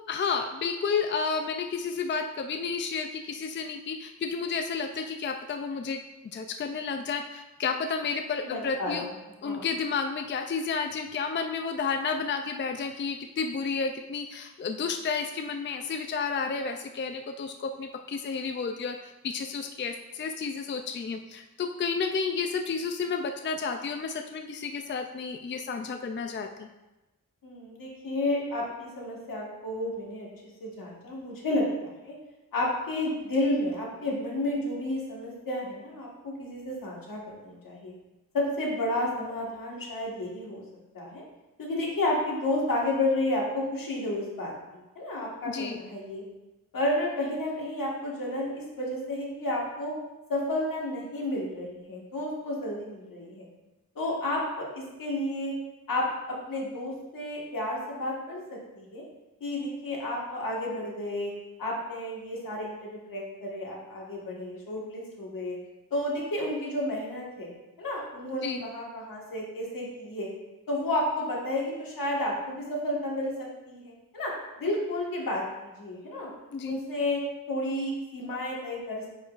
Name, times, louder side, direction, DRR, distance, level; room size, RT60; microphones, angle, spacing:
voice 1, 0.1-6.0 6.3-9.1 9.4-26.7 39.0-39.1 45.4-45.8 68.4-68.6 76.5-76.8, left 5 dB, 35° left, 5 dB, 0.4 m, -31 dB
voice 2, 8.4-9.1 9.4-9.7 27.4-30.3 30.6-32.2 32.5-37.9 38.3-40.6 40.9-41.2 41.6-46.2 46.7-49.9 50.3-53.5 54.0-55.5 55.9-56.1 56.5-59.0 59.4-61.3 61.6-65.6 65.9-67.5 67.8-70.3 70.7-76.3 76.6-77.2 77.5-79.0, left 1 dB, 80° left, -3 dB, 1.6 m, -31 dB
9.2 x 5.1 x 2.5 m, 1.0 s
wide cardioid pair, 130°, 33 cm